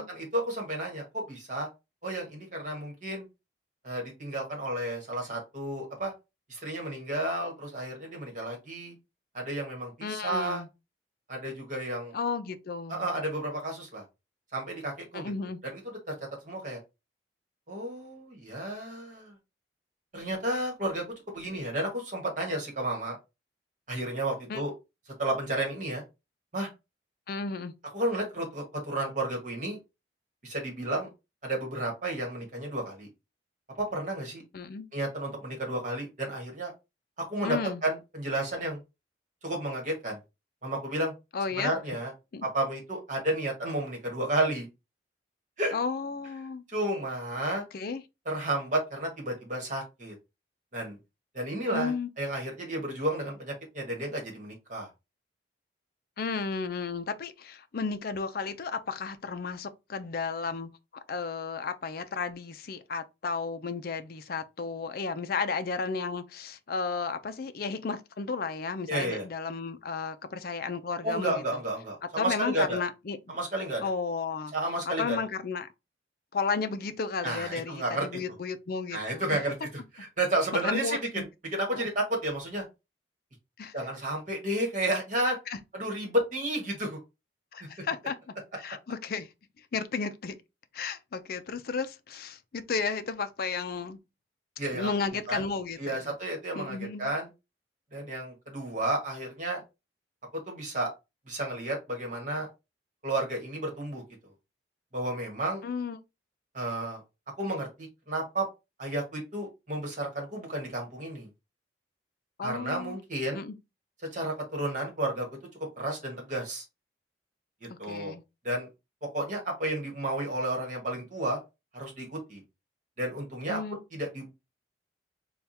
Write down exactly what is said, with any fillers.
Kan itu aku sampai nanya, "Kok bisa?" "Oh yang ini karena mungkin, eee, ditinggalkan oleh salah satu apa, istrinya meninggal, terus akhirnya dia menikah lagi, ada yang memang pisah, Mmm. ada juga yang" Oh gitu. heeh, ada beberapa kasus lah, sampai di kakekku Mhm gitu, mhm. dan itu udah tercatat semua kayak, "Oh ya, ternyata keluargaku cukup begini ya." Dan aku sempat tanya sih ke mama, akhirnya waktu Mmm. itu setelah pencarian ini ya, "Mah" Mmm, mhm. "aku kan ngeliat kerut keturunan keluargaku ini, bisa dibilang ada beberapa yang menikahnya dua kali. Papa pernah nggak sih Mhm. niatan untuk menikah dua kali?" Dan akhirnya aku Mmm. mendapatkan penjelasan yang cukup mengagetkan. Mamaku bilang, Oh ya? "Sebenarnya Mhm. papamu itu ada niatan mau menikah dua kali." Oh. Cuma Oke. terhambat karena tiba-tiba sakit. Dan dan inilah Mmm. yang akhirnya dia berjuang dengan penyakitnya dan dia nggak jadi menikah. Mmm, mhm, tapi menikah dua kali itu apakah termasuk ke dalam, eee, apa ya, tradisi atau menjadi satu iya, misalnya ada ajaran yang, eee, apa sih, ya hikmah tertentulah ya, Iya misalnya iya da iya. dalam, eee, kepercayaan Oh keluargamu enggak gitu, enggak enggak enggak, atau sama sekali memang nggak ada karena i sama sekali nggak ada oh, sama sekali atau nggak memang ada. karena polanya begitu kali ya, Nah, itu dari nggak tadi ngerti tuh. buyut-buyutmu Nah, gitu. itu nggak ngerti tuh. Nah, Cak, Makan sebenarnya sih uang. bikin bikin aku jadi takut ya, maksudnya, "Ih, jangan sampai deh kayaknya, aduh ribet nih," gitu. Oke, ngerti ngerti. Oke, terus terus, itu ya, itu fakta yang Iya, yang aku temukan mengagetkanmu gitu. iya, satu ya itu yang Mhm mhm. mengagetkan, dan yang kedua akhirnya aku tuh bisa bisa ngelihat bagaimana keluarga ini bertumbuh gitu. Bahwa memang, Mmm. eee, aku mengerti kenapa ayahku itu membesarkanku bukan di kampung ini. Karena Oh, mungkin mhm. secara keturunan keluargaku itu cukup keras dan tegas, gitu. Oke. Dan pokoknya apa yang dimaui oleh orang yang paling tua harus diikuti. Dan untungnya aku Mmm. tidak di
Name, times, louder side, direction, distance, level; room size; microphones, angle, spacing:
voice 1, 0.0-1.7 2.0-3.2 3.8-6.1 6.5-8.9 9.3-10.6 11.3-12.1 12.9-14.0 14.5-15.3 15.7-15.8 16.1-16.2 16.4-16.8 17.7-19.3 20.1-23.2 23.9-24.7 25.2-26.0 26.5-26.7 27.9-29.8 30.4-31.1 31.4-33.1 33.8-34.4 34.9-36.7 37.3-38.8 39.4-40.2 40.6-41.1 41.5-42.1 42.4-44.7 45.6-45.7 46.7-47.6 48.2-50.1 50.7-51.0 51.3-54.9 68.9-69.2 71.0-72.8 73.3-73.8 74.5-75.2 77.2-78.2 78.9-79.5 79.9-81.2 81.5-82.6 83.7-85.4 85.7-87.0 94.6-94.9 95.3-95.4 95.8-97.3 97.9-99.6 100.5-100.9 101.3-102.5 103.0-104.0 104.9-105.6 106.5-107.0 107.4-107.7 108.1-108.5 108.8-111.3 112.4-113.4 114.1-115.3 115.8-116.6 117.8-118.1 118.4-118.7 119.1-121.4 121.7-122.4 123.0-123.6 123.9-124.3, right 1 dB, 45° right, 1.5 m, -32 dB
voice 2, 10.0-10.7 12.1-13.2 15.1-15.6 24.5-24.6 27.3-27.7 34.5-34.9 37.4-37.8 41.3-41.7 42.3-42.5 45.7-46.6 47.7-48.0 51.7-52.1 56.2-71.4 72.2-73.2 73.8-74.5 75.0-75.7 76.3-79.4 80.6-81.3 81.7-81.8 83.6-83.7 85.5-85.6 87.5-88.2 88.5-89.3 89.7-90.4 90.7-94.0 94.7-96.1 96.5-97.1 105.6-106.0 112.4-113.0 113.3-113.6 117.7-118.2 123.5-123.8, left 5 dB, 55° left, 0.4 m, -33 dB
3.4 x 2.4 x 4.1 m
head